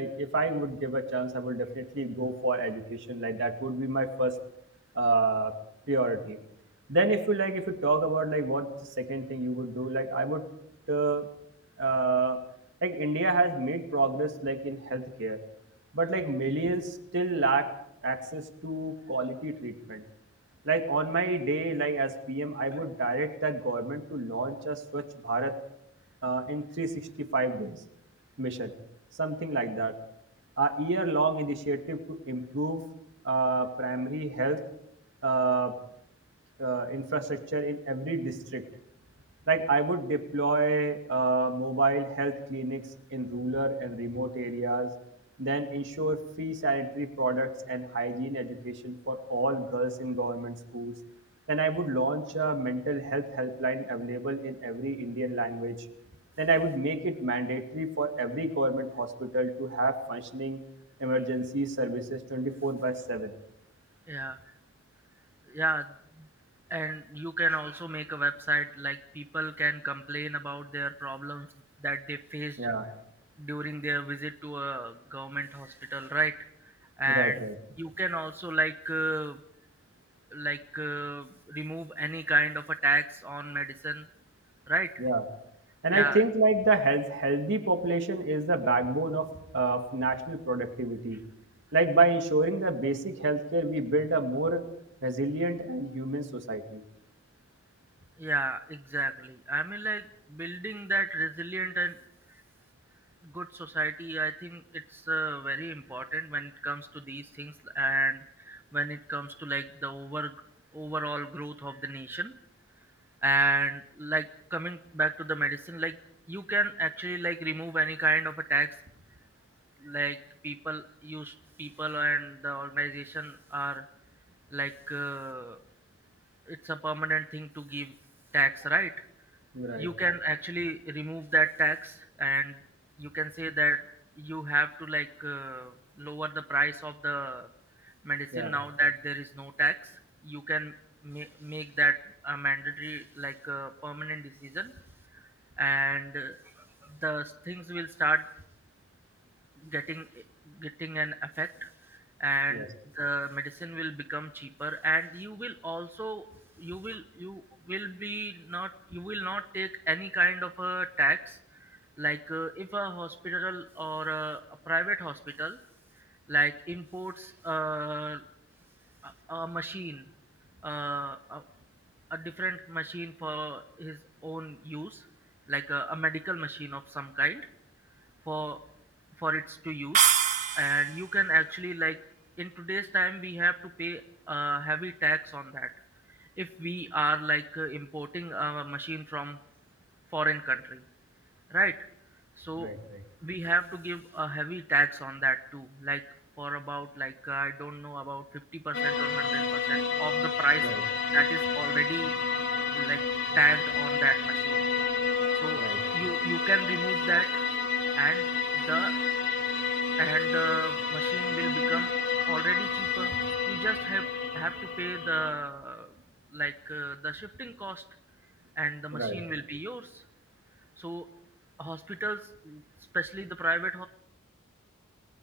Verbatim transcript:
If I would give a chance, I would definitely go for education. Like that would be my first uh, priority. Then, if you like, if you talk about like what the second thing you would do, like I would, uh, uh, like India has made progress like in healthcare, but like millions still lack access to quality treatment. Like on my day, like as P M, I would direct the government to launch a Swachh Bharat uh, in three hundred sixty-five days mission, something like that. A year long initiative to improve uh, primary health uh, uh, infrastructure in every district. Like I would deploy uh, mobile health clinics in rural and remote areas, then ensure free sanitary products and hygiene education for all girls in government schools. Then I would launch a mental health helpline available in every Indian language. Then I would make it mandatory for every government hospital to have functioning emergency services twenty-four by seven. Yeah, yeah. And you can also make a website like people can complain about their problems that they faced Yeah, during their visit to a government hospital, right? right, And right. you can also like uh, like uh, remove any kind of a tax on medicine, right? Yeah, and I Yeah, think like the health healthy population is the backbone of uh, national productivity. Like by ensuring the basic healthcare, we build a more resilient and human society. yeah, exactly. I mean, like building that resilient and good society, I think it's uh, very important when it comes to these things, and when it comes to like the over overall growth of the nation. And like coming back to the medicine, like you can actually like remove any kind of a tax. Like people use people and the organization are like uh, it's a permanent thing to give tax, right? Right, You can actually remove that tax, and you can say that you have to like uh, lower the price of the medicine yeah, now that there is no tax. You can ma- make that a mandatory like a permanent decision, and uh, the things will start getting getting an effect, and yes, the medicine will become cheaper, and you will also you will you will be not you will not take any kind of a tax. Like uh, if a hospital or a, a private hospital like imports uh, a, a machine, uh, a, a different machine for his own use, like a, a medical machine of some kind, for for its to use. And you can actually like in today's time we have to pay a heavy tax on that if we are like uh, importing a machine from foreign country, right? So right, right. we have to give a heavy tax on that too, like for about like uh, I don't know, about fifty percent or one hundred percent of the price Right, that is already like tagged on that machine. So right, you you can remove that, and the and the machine will become already cheaper. You just have have to pay the like uh, the shifting cost, and the right, machine will be yours. So hospitals, especially the private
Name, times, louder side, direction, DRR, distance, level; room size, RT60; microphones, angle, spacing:
voice 1, 0.0-4.4 4.9-5.5 5.9-6.4 6.9-8.7 9.0-10.4 10.9-11.3 11.8-12.4 12.8-15.4 15.9-17.7 18.0-20.0 20.6-25.6 26.2-27.8 28.4-28.8 29.2-30.0 30.6-32.0 32.3-32.8 33.2-34.6 35.2-35.7 36.6-38.7 39.5-42.8 43.1-44.9 45.4-50.9 51.5-55.8 56.4-60.6 61.0-63.3 72.6-72.9 77.1-77.5 85.0-85.2 85.8-91.2 91.7-94.6 95.0-96.8 129.5-129.9 138.3-138.5 152.5-152.7 192.6-193.0 200.6-200.8 205.6-205.8 218.9-219.2, right 2 dB, 60° right, 6 dB, 2.4 m, -29 dB
voice 2, 64.1-64.4 65.5-65.9 66.7-71.5 71.8-72.7 73.4-76.4 77.0-77.4 77.8-79.4 80.3-84.0 84.7-84.9 85.9-86.2 98.2-100.0 100.3-102.0 103.3-110.3 110.7-112.3 113.2-115.9 116.3-118.8 119.8-120.2 120.4-123.8 124.5-125.6 126.5-127.9 128.3-129.1 129.8-132.6 133.0-133.8 134.2-137.5 138.0-139.9 140.2-140.7 141.0-144.7 145.6-146.4 147.0-148.2 149.6-150.2 150.5-152.7 152.9-156.2 156.6-157.4 157.7-161.7 162.0-165.6 166.3-168.2 169.0-170.0 170.6-171.4 172.1-175.0 175.5-177.4 178.3-178.6 179.2-180.1 180.6-182.0 182.4-184.0 184.3-185.7 186.2-189.4 190.1-190.8 191.5-191.8 192.4-192.7 193.2-196.0 196.4-198.2 198.5-202.1 202.7-203.0 203.3-204.6 205.3-205.6 205.9-207.5 208.0-208.3 208.7-209.0 210.0-211.9 212.3-213.1 213.5-214.0 214.3-215.9 216.3-217.8 218.6-220.0 220.8-221.1 221.6-222.6 222.9-223.9, right 2 dB, 10° right, 8 dB, 0.9 m, -31 dB
sound 1, 179.9-181.0, right 9 dB, 35° right, 1.5 m, -24 dB
sound 2, 198.7-215.3, left 6 dB, 55° left, 3.3 m, -29 dB
29.0 x 20.0 x 5.0 m, 0.74 s
head